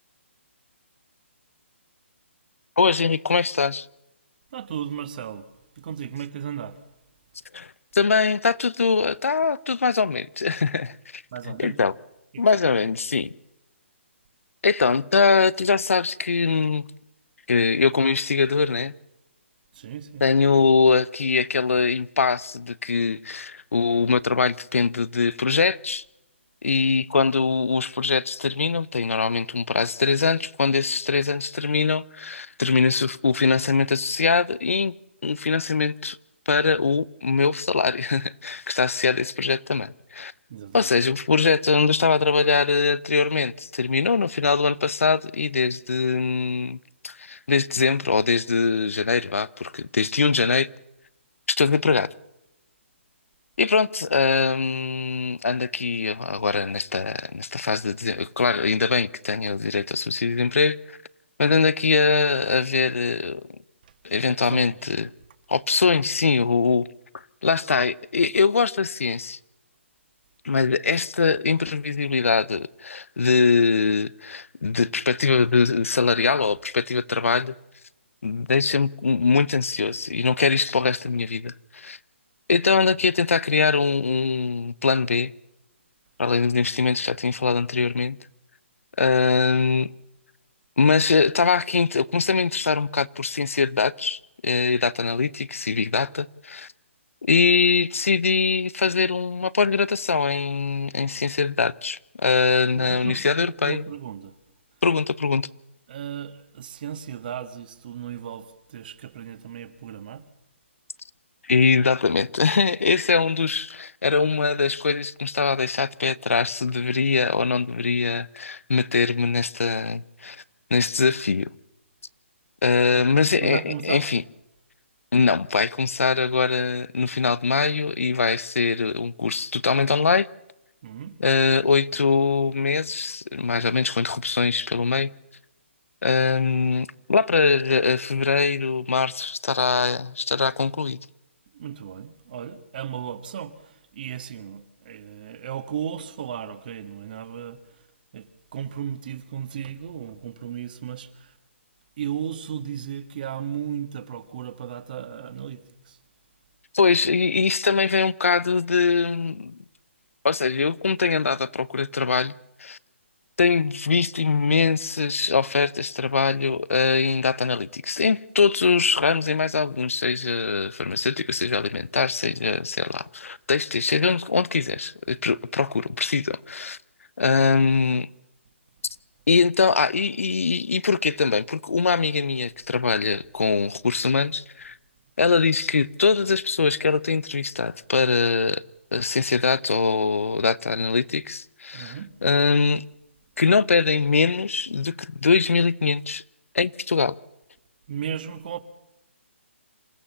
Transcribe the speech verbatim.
Boas, Henrique, como é que estás? Está tudo, Marcelo. E contigo, como é que tens andado? Também está tudo, está tudo mais ou menos. Mais ou menos? Então, O que é que se mais ou passa? menos, sim. Então, tá, tu já sabes que, que eu, como investigador, né, Sim, sim. tenho aqui aquele impasse de que o, meu trabalho depende de projetos e quando os projetos terminam, tem normalmente um prazo de três anos, quando esses três anos terminam, termina-se o, o financiamento associado e um financiamento para o meu salário, que está associado a esse projeto também. Ou Exatamente. seja, o projeto onde eu estava a trabalhar eh, anteriormente terminou no final do ano passado e desde, hum, desde dezembro, ou desde janeiro, vá, porque desde um de janeiro estou desempregado. E pronto, hum, ando aqui agora nesta, nesta fase de desemprego. Claro, ainda bem que tenho o direito ao subsídio de desemprego, mas ando aqui a, a ver eh, Opções. eventualmente opções, sim. O, o- lá está. Eu, eu gosto da ciência. Mas esta imprevisibilidade de, de perspectiva de- salarial ou perspectiva de trabalho deixa-me muito ansioso e não quero isto para o resto da minha vida. Então ando aqui a tentar criar um, um plano B, para além dos investimentos que já tinha falado anteriormente. Ahm, mas eh, estava aqui, int- eu comecei a me interessar um bocado por ciência de dados, eh, e data analytics e big data, e decidi fazer uma pós-graduação em, em ciência de dados, ah, na Deixa-me só Universidade fazer-te uma Europeia. pergunta. Pergunta, pergunta. Ah, a ciência de dados, isso tudo não envolve teres que aprender também a programar? Exatamente. Esse é um dos, era uma das coisas que me estava a deixar de pé atrás, se deveria ou não deveria meter-me nesta, neste desafio. Ah, mas, Mas já eh, começaste? enfim, não, vai começar agora no final de maio e vai ser um curso totalmente online, Uhum. ah, oito meses, mais ou menos, com interrupções pelo meio. Ahm, lá para eh, fevereiro, março estará, estará concluído. Muito bem. Olha, é uma boa opção. E é assim, é, é o que eu ouço falar, ok? Não é nada é, comprometido contigo, um compromisso, mas eu ouço dizer que há muita procura para data analytics. Pois, e e isso também vem um bocado de. Ou seja, eu, como tenho andado à procura de trabalho, tenho visto imensas ofertas de trabalho eh, em Data Analytics, em todos os ramos, em mais alguns, seja farmacêutico, seja alimentar, seja, sei lá, têxteis, seja onde, onde quiseres. Pro- Procuram, precisam. Ahm, e então, ah, e, e, e porquê também? Porque uma amiga minha que trabalha com recursos humanos. Ela diz que todas as pessoas que ela tem entrevistado para a Ciência Data ou Data Analytics, Uhum. hum, que não pedem menos do que dois mil e quinhentos em Portugal. Mesmo com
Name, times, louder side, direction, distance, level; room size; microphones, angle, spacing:
voice 1, 2.8-3.9 7.5-11.2 11.6-11.9 12.4-13.3 14.6-16.8 17.5-18.9 20.2-26.0 26.6-34.9 35.2-36.2 36.5-40.3 40.7-46.8 47.0-50.7 51.5-52.1 53.6-60.8 61.4-63.4 64.0-65.1 65.5-66.9 67.4-69.4 70.4-77.5 78.2-82.0 82.5-85.3 86.2-88.2 89.0-89.9 90.8-96.7 97.2-103.8 104.8-105.5 111.5-120.4 120.7-121.5 122.6-124.2 125.1-130.3 131.2-135.1 136.0-141.0 156.7-159.6 160.2-162.3 162.6-162.8 163.4-176.8 177.2-178.1 179.3-184.7 185.2-188.6 188.9-192.0 192.2-192.8 193.4-196.2 196.5-197.1, left 5 dB, 85° left, 0.7 m, -22 dB
voice 2, 4.5-5.5 5.8-6.8 11.3-11.8 12.3-12.4 19.7-20.2 40.5-40.9 63.8-63.9 64.3-64.9 102.7-104.3 105.9-110.2 122.9-124.1 130.8-131.1 141.5-147.6 148.1-151.3 152.0-156.0 191.7-192.1 197.9-198.6, right 9 dB, 45° right, 1.5 m, -35 dB
27.0 x 14.5 x 7.2 m
hypercardioid pair, 160°, 7 cm